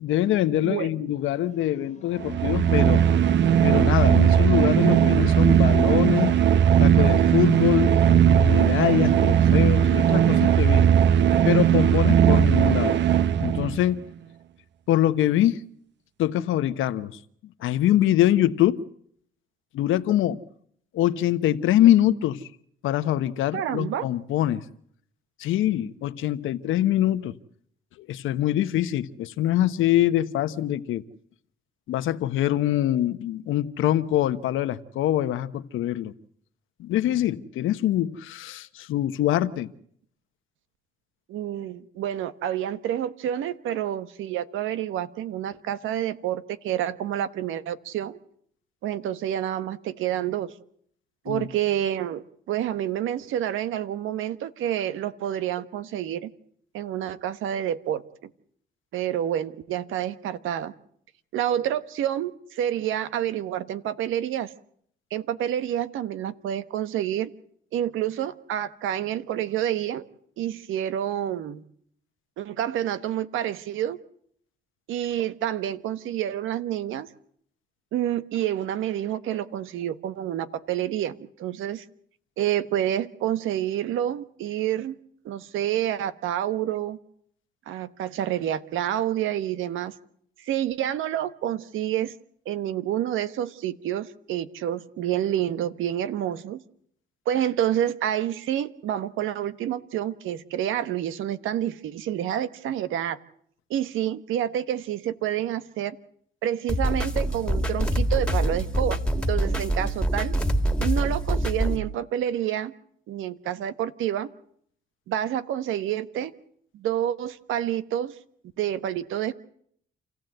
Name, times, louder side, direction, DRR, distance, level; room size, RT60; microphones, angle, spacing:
voice 1, 0.0-3.0 3.6-6.4 6.8-10.8 11.5-13.0 13.4-14.0 14.9-15.6 16.2-17.2 17.6-18.8 19.7-20.4 20.9-22.5 22.8-24.6 25.4-27.4 28.0-31.0 31.9-36.1 36.8-39.7 51.3-51.5, left 13 dB, 85° left, 12 dB, 1.1 m, -24 dB
voice 2, 0.6-1.0 23.5-24.1 41.3-48.2 48.8-50.5 51.2-56.3 56.7-58.3 58.9-60.7 61.3-64.5 65.1-67.3 67.7-70.1 70.4-71.6 72.4-74.0 74.9-77.1 77.9-81.8 82.4-85.0 85.2-87.0 87.7-89.9 90.4-92.1 92.4-96.6 97.3-103.2 103.7-106.0 106.4-109.0 109.3-110.3 110.8-112.7 113.1-114.3 115.1-116.3 116.7-118.1 118.6-119.3, right 11 dB, 85° right, 13 dB, 1.2 m, -28 dB
sound 1, 1.6-12.1, left 4 dB, 35° left, 1.7 m, -43 dB
sound 2, 2.2-13.9, right 9 dB, 65° right, 0.9 m, -18 dB
sound 3, 106.7-111.8, right 1 dB, 5° left, 2.1 m, -25 dB
28.5 x 15.5 x 7.9 m, 0.66 s
cardioid pair, 90°, 20 cm